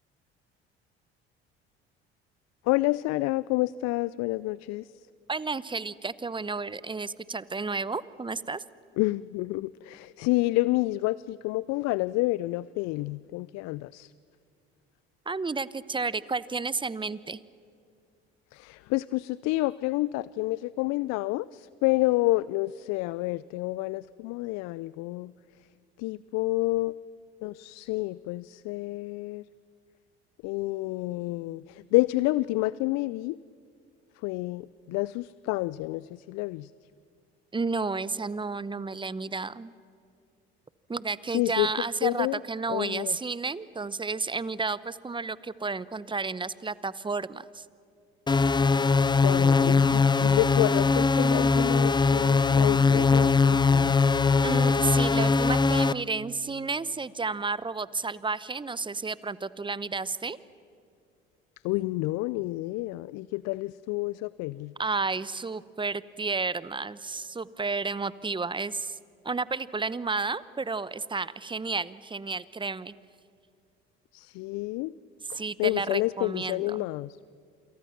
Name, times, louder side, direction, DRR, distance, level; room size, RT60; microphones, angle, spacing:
voice 1, 2.7-4.9 9.0-14.1 18.5-25.3 26.0-26.9 27.4-29.4 30.4-33.4 34.2-36.7 41.3-41.7 42.0-42.4 42.7-43.2 49.2-54.0 61.6-64.7 74.1-74.9 75.3-77.2, left 20 dB, 60° left, 20 dB, 0.5 m, -29 dB
voice 2, 5.3-8.6 15.3-17.4 37.5-39.7 40.9-47.6 54.4-60.4 64.8-69.0 69.2-72.9 75.3-76.9, right 4 dB, 15° right, 18 dB, 0.9 m, -32 dB
sound 1, 48.3-55.9, left 4 dB, 15° left, 0.6 m, -21 dB
28.0 x 28.0 x 5.9 m, 2.4 s
hypercardioid pair, 60°, 31 cm